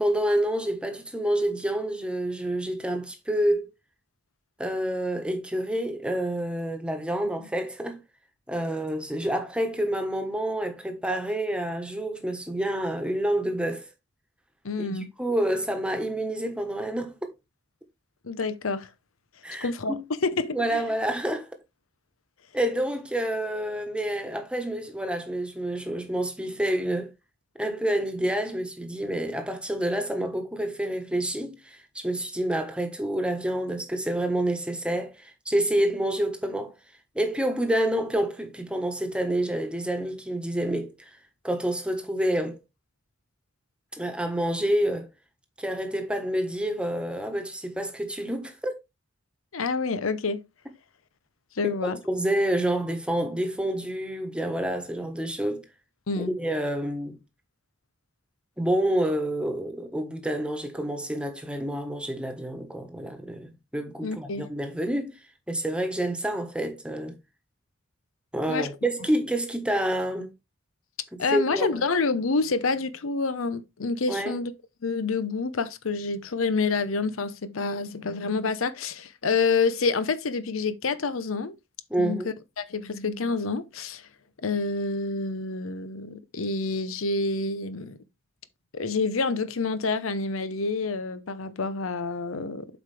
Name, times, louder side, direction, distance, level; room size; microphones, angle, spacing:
voice 1, 0.0-3.7 4.6-8.0 8.5-13.9 14.8-17.3 19.4-20.0 20.5-21.5 22.5-27.1 27.6-36.7 37.1-41.1 41.4-42.6 44.0-45.1 45.6-48.7 51.6-55.6 56.4-57.2 58.6-65.1 65.5-67.1 68.3-70.3 71.3-71.8 74.1-74.4 81.9-82.3, right 1 dB, 5° right, 1.3 m, -28 dB
voice 2, 14.6-15.1 18.2-18.9 19.6-20.8 49.5-50.4 51.5-52.0 56.1-56.3 64.0-64.5 68.5-68.7 71.2-74.5 74.8-81.5 82.0-84.1 84.4-88.0 88.7-92.7, left 4 dB, 85° left, 0.8 m, -28 dB
7.9 x 5.0 x 3.3 m
head